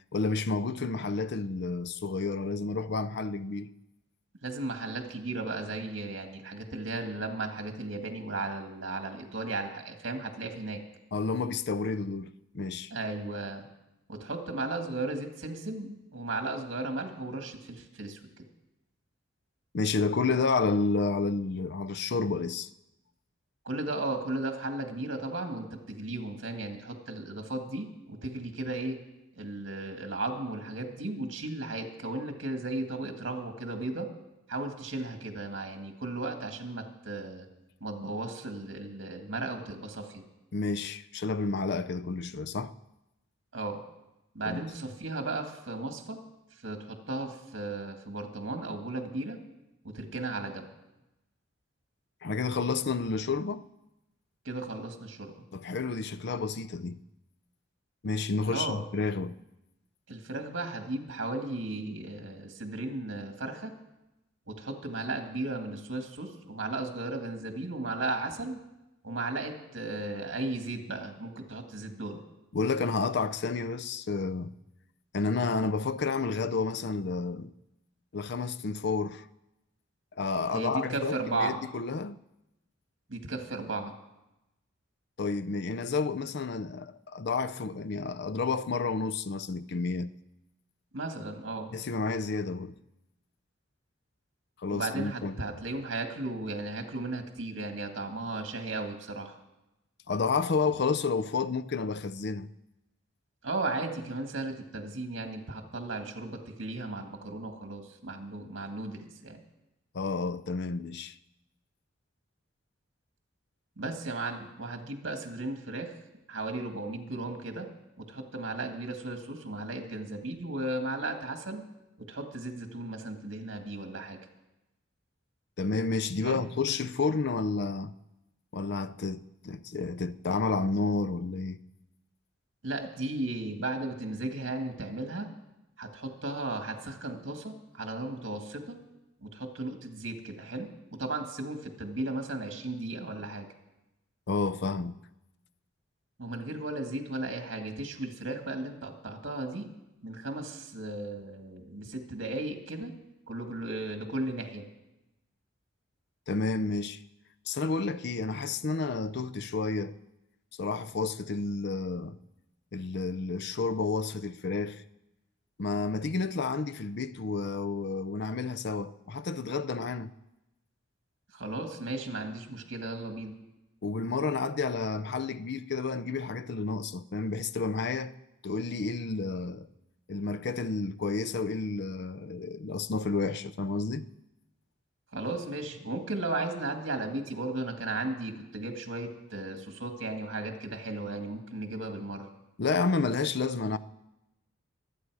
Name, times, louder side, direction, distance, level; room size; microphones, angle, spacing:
voice 1, 0.1-3.7 11.1-12.9 19.7-22.7 40.5-42.7 44.4-44.6 52.2-53.6 55.5-57.0 58.0-59.4 72.5-74.5 75.1-77.5 78.1-79.2 80.2-82.2 85.2-90.1 91.7-92.7 94.6-95.4 100.1-102.5 109.9-111.2 125.6-127.9 128.5-131.6 144.3-145.0 156.3-157.0 157.5-160.0 160.6-162.2 162.7-164.8 165.6-170.1 173.8-178.1 178.4-179.7 180.1-184.0 192.6-193.8, left 4 dB, 60° left, 0.5 m, -30 dB
voice 2, 4.4-10.8 12.9-13.7 14.1-18.4 23.6-29.0 29.4-34.1 34.5-37.5 37.8-40.2 43.5-43.8 44.3-46.2 46.6-49.4 49.8-50.7 54.4-55.3 58.5-58.8 60.1-63.7 64.5-68.6 69.0-72.2 80.5-81.6 83.1-83.9 90.9-91.7 94.7-99.4 103.4-109.4 113.8-115.9 116.3-117.7 118.0-121.6 122.0-124.2 126.2-126.4 132.6-135.3 135.8-138.8 139.2-143.4 146.2-149.7 150.0-152.9 153.3-154.6 171.3-173.3 185.1-192.3, right 2 dB, 75° right, 1.9 m, -35 dB
24.0 x 8.6 x 4.8 m
head